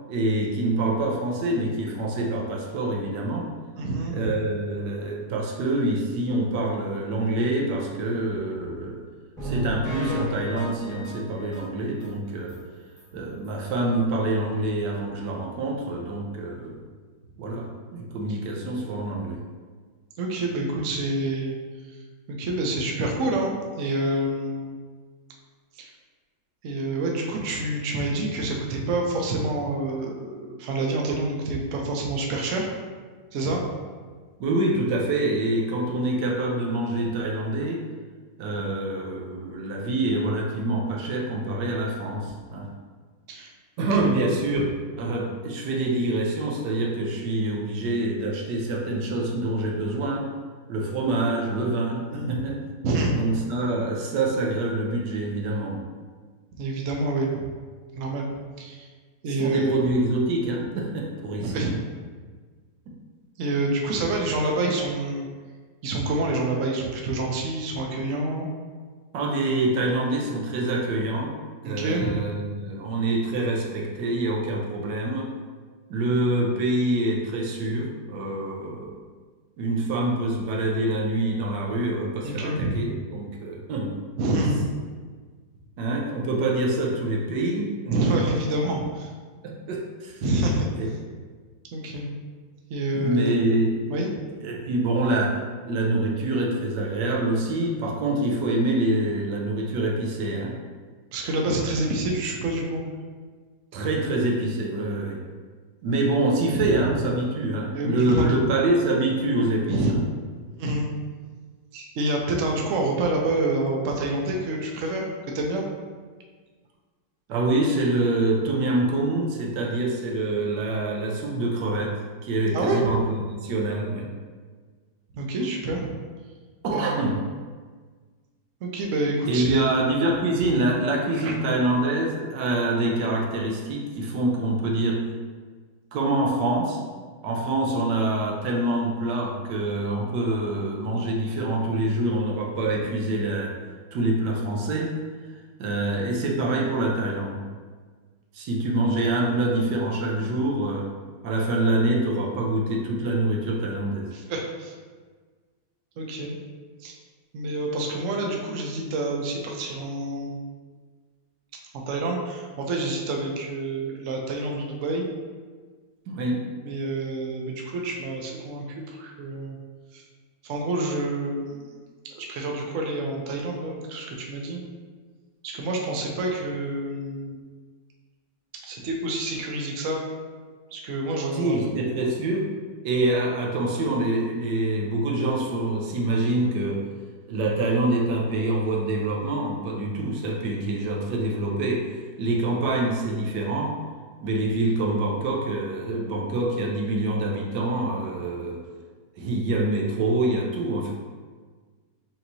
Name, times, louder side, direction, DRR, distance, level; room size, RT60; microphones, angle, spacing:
voice 1, 0.1-3.5 4.1-9.0 9.4-12.6 13.1-16.8 17.4-19.4 34.4-37.8 38.4-42.7 43.8-44.7 44.9-50.3 50.7-52.6 53.1-55.8 59.4-61.6 69.1-71.3 71.6-75.3 75.9-79.0 79.6-83.9 85.8-88.1 89.4-90.2 90.7-90.9 92.9-94.0 94.4-95.3 95.6-100.6 103.7-105.2 105.8-110.0 117.3-121.9 122.2-124.1 126.6-127.2 129.2-135.0 135.9-136.8 137.2-143.5 143.9-144.9 145.6-147.4 148.3-150.9 151.2-154.1 166.1-166.4 181.3-182.5 182.8-186.8 187.3-191.8 192.2-193.7 194.2-198.6 199.2-200.9, right 2 dB, 90° right, -1 dB, 1.3 m, -25 dB
voice 2, 3.7-4.3 13.1-13.2 18.3-18.4 20.2-21.6 22.3-24.7 25.8-25.9 26.6-32.7 33.3-33.6 43.3-43.5 43.8-44.2 52.1-52.4 52.8-53.2 56.5-57.5 57.9-58.3 58.6-58.9 59.2-59.7 61.4-61.7 63.4-65.3 65.8-68.5 71.6-72.1 82.2-82.8 84.2-84.6 87.9-89.1 90.2-90.7 91.7-92.1 92.7-93.4 93.9-94.1 101.1-102.8 106.5-106.9 107.7-108.4 109.7-110.0 110.6-110.9 111.7-115.7 122.5-122.9 125.1-125.9 126.7-127.1 128.6-129.7 131.1-131.3 142.6-142.7 154.1-154.8 156.0-156.4 156.8-157.0 157.3-160.4 161.7-165.1 166.6-169.6 169.9-170.0 170.4-171.7 172.1-174.6 175.4-177.4 178.6-180.0 180.7-181.5, right 2 dB, 60° right, 0 dB, 0.9 m, -27 dB
sound 1, 9.4-12.1 12.5-12.6 13.0-13.1 13.4-13.5, equal, 5° left, 0.9 m, -33 dB
5.6 x 2.9 x 2.6 m, 1.5 s
omnidirectional pair, 1.8 m